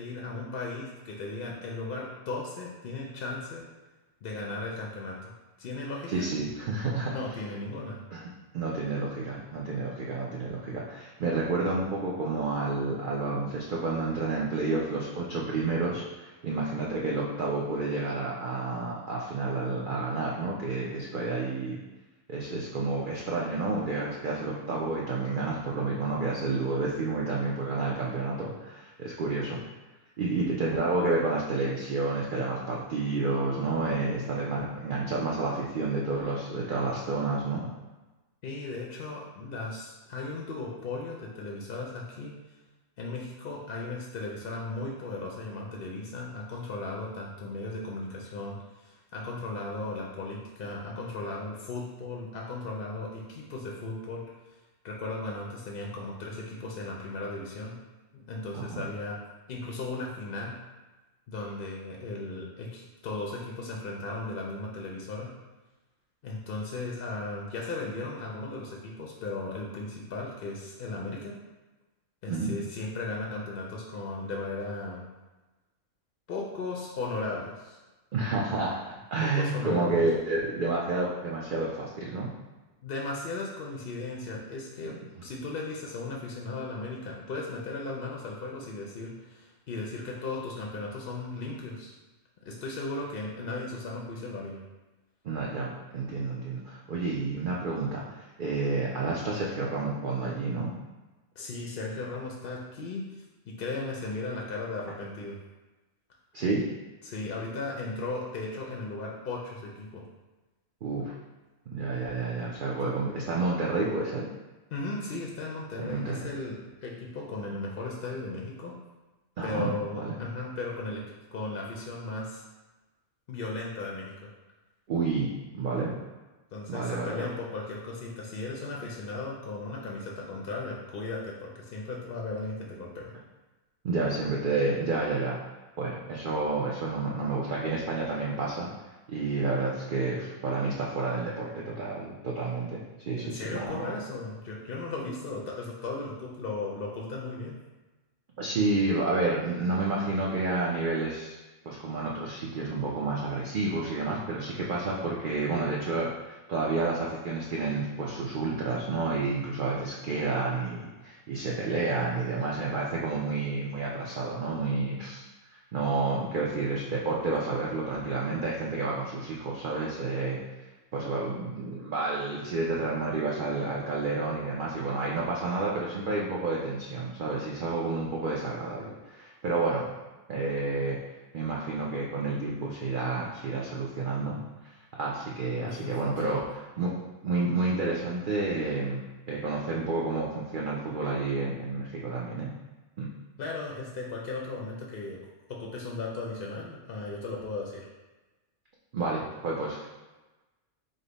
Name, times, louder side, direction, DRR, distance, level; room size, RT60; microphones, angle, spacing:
voice 1, 0.0-3.6 4.2-6.3 7.1-8.0 38.4-42.3 43.0-54.2 54.8-57.8 58.3-59.2 59.5-60.6 61.3-65.3 66.2-71.4 72.2-75.1 76.3-77.8 79.2-80.0 82.8-85.0 85.2-92.0 92.4-94.6 101.4-105.4 107.0-110.0 114.7-118.7 119.4-121.0 121.3-122.4 123.3-124.3 126.5-133.1 143.2-147.6 185.6-186.4 193.4-195.2 195.5-197.9, left 3 dB, 55° left, -2 dB, 0.6 m, -36 dB
voice 2, 6.1-7.4 8.1-8.3 8.5-21.8 22.3-29.6 30.2-37.7 58.5-58.8 72.3-72.6 78.1-82.3 95.2-100.7 106.3-106.7 110.8-111.1 111.7-114.3 115.8-116.3 119.4-119.7 120.0-120.2 124.9-125.9 126.7-127.3 133.8-135.4 135.8-138.7 139.1-144.0 148.4-151.4 151.7-165.3 165.7-170.4 170.9-179.9 180.3-181.0 181.3-184.7 185.0-186.4 186.8-186.9 187.2-192.5 193.0-193.1 198.9-199.9, right 3 dB, 55° right, -4 dB, 0.5 m, -30 dB
5.2 x 2.1 x 3.9 m, 1.1 s
omnidirectional pair, 1.4 m